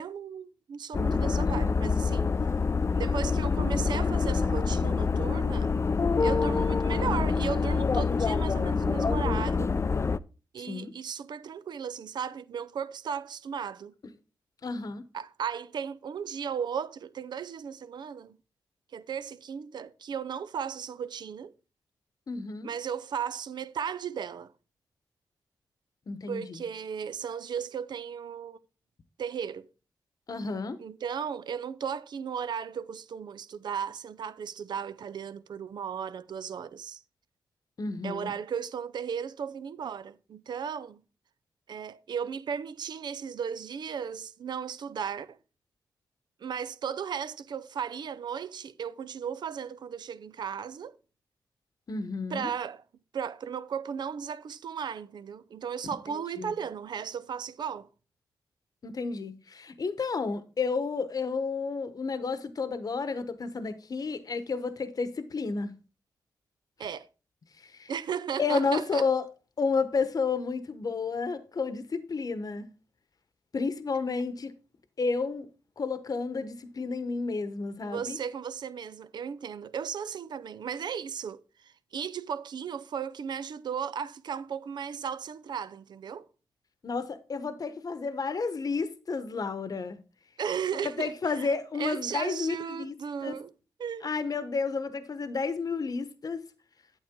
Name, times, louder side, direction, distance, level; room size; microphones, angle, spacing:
voice 1, 0.0-2.3 2.9-5.7 6.2-9.7 10.5-13.9 15.1-18.4 18.9-21.5 22.6-24.5 26.3-28.6 29.2-29.7 30.8-37.0 38.0-41.0 41.7-45.4 46.4-51.0 52.3-52.8 53.1-57.9 66.8-67.1 67.9-69.0 77.8-86.3 90.4-93.5 93.8-94.1, right 7 dB, 70° right, 0.5 m, -35 dB
sound 1, 0.9-10.2, left 4 dB, 35° left, 0.4 m, -26 dB
voice 2, 6.3-6.6 10.7-10.9 14.6-15.0 22.3-22.7 26.1-26.6 30.3-30.8 37.8-38.3 51.9-52.5 56.4-56.5 58.8-65.7 67.6-67.9 68.4-69.2 69.6-72.7 73.5-74.5 75.0-75.5 75.8-78.2 86.8-90.0 91.0-92.9 93.2-93.3 94.0-96.4, left 4 dB, 50° left, 0.9 m, -31 dB
8.7 x 7.1 x 3.6 m
supercardioid pair, 45°, 8 cm